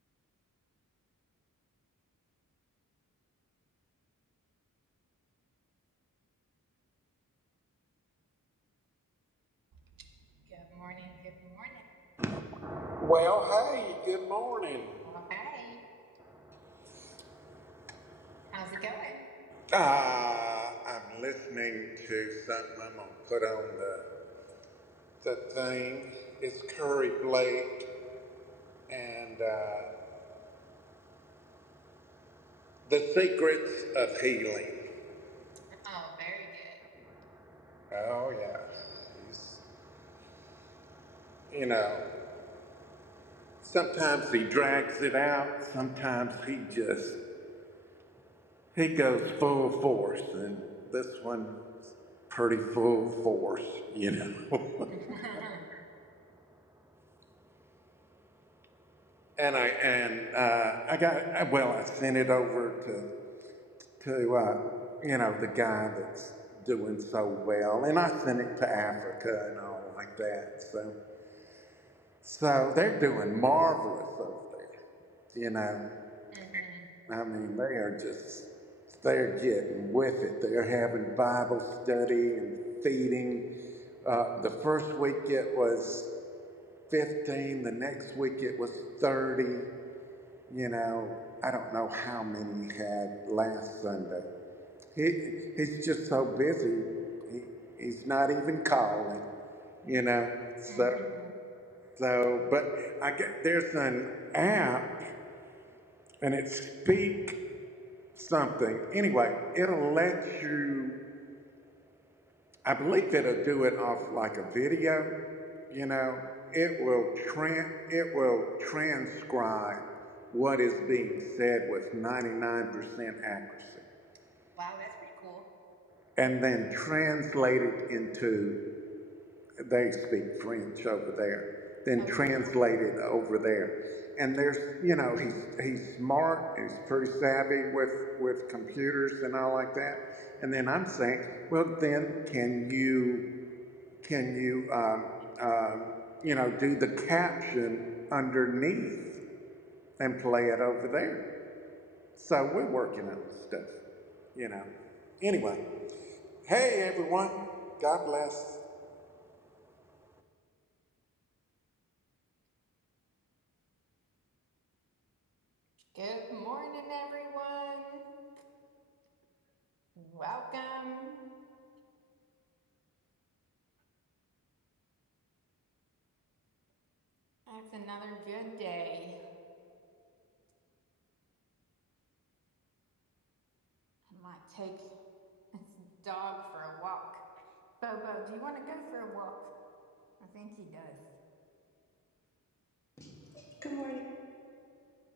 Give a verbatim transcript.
Good morning, good morning. Well, hey, good morning. Well, hey. How's it going? Uh, I'm listening to something I'm going to put on the, the thing. It's Curry Blake, and uh, The Secrets of Healing. Oh, very good. Oh, yeah. He's, you know, sometimes he drags it out. Sometimes he just, he goes full force. And this one's pretty full force, you know. And I and uh, I got well. I sent it over to to uh, you know the guy that's doing so well, and I sent it to Africa and all like that. So so they're doing marvelous over there. You know, mm-hmm. I mean they are just they're getting with it. They're having Bible study and feeding. Uh, the first week it was fifteen, the next week it was thirty, you know, I don't know how many he had last Sunday. He He's just so busy, he, he's not even calling, you know, so, so but I get, there's an app, and it's Speak something. Anyway, it'll let you, I believe it'll do it off like a video, you know. It will tran it will transcribe what is being said with ninety-nine percent accuracy. Wow, that's pretty cool. And then translate it into, they speak French over there, then okay. Translate it over there. And there's, you know, he's he's smart, he's pretty savvy with, with computers and all like that. And then I'm saying, well, then can you, can you, um, um, you know, do the caption underneath and play it over there. So we're working on stuff, you know. Anyway, hey everyone, God bless. Good morning, everyone. Welcome. It's another good day. I might take this dog for a walk. Bobo, do you want to go for a walk? I think he does. Good morning.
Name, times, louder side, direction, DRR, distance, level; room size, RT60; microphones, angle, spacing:
voice 1, 10.4-11.8 15.0-15.8 18.5-19.3 35.8-36.8 55.0-55.6 76.3-76.9 77.4-77.6 100.7-101.3 124.6-125.4 132.0-132.1 165.9-168.1 170.0-171.2 177.5-179.3 184.1-184.9 185.5-187.0 187.8-189.5 190.2-191.0, right 4 dB, 75° right, 5 dB, 0.7 m, -42 dB
voice 2, 12.2-14.9 16.5-18.5 19.6-24.0 25.2-27.6 28.9-30.0 32.9-35.8 37.1-47.1 48.8-50.7 50.9-51.5 52.3-54.9 59.4-63.0 64.0-64.6 65.0-66.3 66.7-70.9 72.2-74.7 75.3-75.9 76.5-76.6 77.1-78.4 79.0-82.5 82.8-83.7 84.0-86.0 86.9-89.6 90.5-91.1 91.4-94.3 95.0-96.9 97.3-97.4 97.8-99.2 99.8-100.3 100.6-101.1 102.0-105.1 106.2-107.1 108.2-110.9 112.6-115.1 115.7-116.2 116.5-119.9 120.3-123.8 126.2-128.6 129.6-131.4 131.9-137.9 138.2-141.2 141.5-143.2 144.0-145.1 145.4-145.9 146.2-147.8 148.1-148.9 150.0-151.2 152.2-153.7 154.4-154.7 155.2-155.6 155.9-156.1 156.4-157.4 157.8-158.4, right 1 dB, 10° right, 6 dB, 0.4 m, -31 dB
voice 3, 193.0-194.0, right 1 dB, 10° left, -4 dB, 1.3 m, -42 dB
8.1 x 5.0 x 5.0 m, 2.6 s
wide cardioid pair, 120°, 34 cm